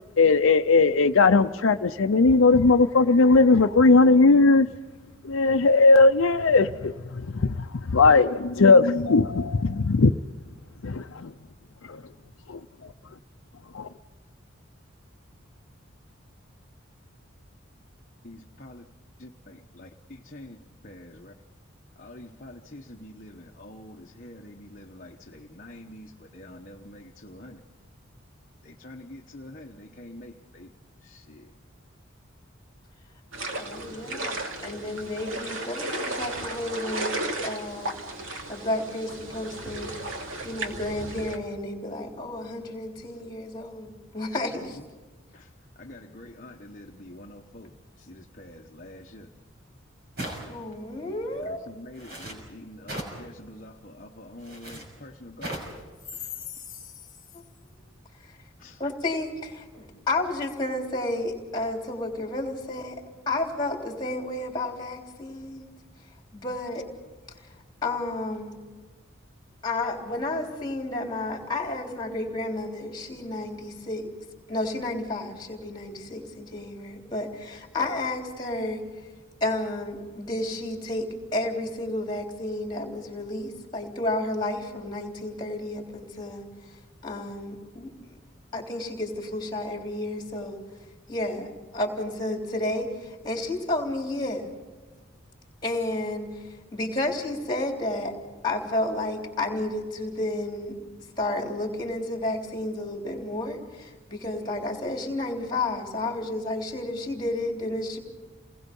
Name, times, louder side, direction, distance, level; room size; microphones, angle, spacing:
voice 1, 0.2-4.7 5.2-10.2 10.8-11.3 11.9-12.0 12.5-12.6 13.7-13.9, left 3 dB, 75° left, 0.6 m, -19 dB
voice 2, 18.2-18.8 19.2-20.6 20.8-21.3 22.0-27.6 28.6-30.7 31.0-31.5 33.8-34.2 44.5-44.8 45.3-45.5 45.8-49.3 51.3-55.7 56.1-56.3 58.6-58.8, left 1 dB, 40° left, 1.1 m, -46 dB
sound 1, 33.3-41.4, right 2 dB, 75° right, 2.7 m, -34 dB
voice 3, 33.5-37.1 37.4-38.0 38.5-39.9 40.4-44.8 50.5-51.6 56.5-56.8 57.3-57.4 58.8-62.9 63.2-65.7 66.3-66.9 67.8-68.6 69.6-74.1 74.5-78.8 79.4-86.4 87.0-87.9 88.5-90.6 91.1-94.4 95.6-96.3 96.7-98.1 98.4-100.8 101.2-108.0, left 2 dB, 20° left, 3.5 m, -31 dB
sound 2, 50.2-50.7 51.9-52.4 52.9-53.2 54.4-54.8 55.4-55.8, right 1 dB, 50° right, 5.9 m, -36 dB
29.5 x 20.5 x 5.4 m
head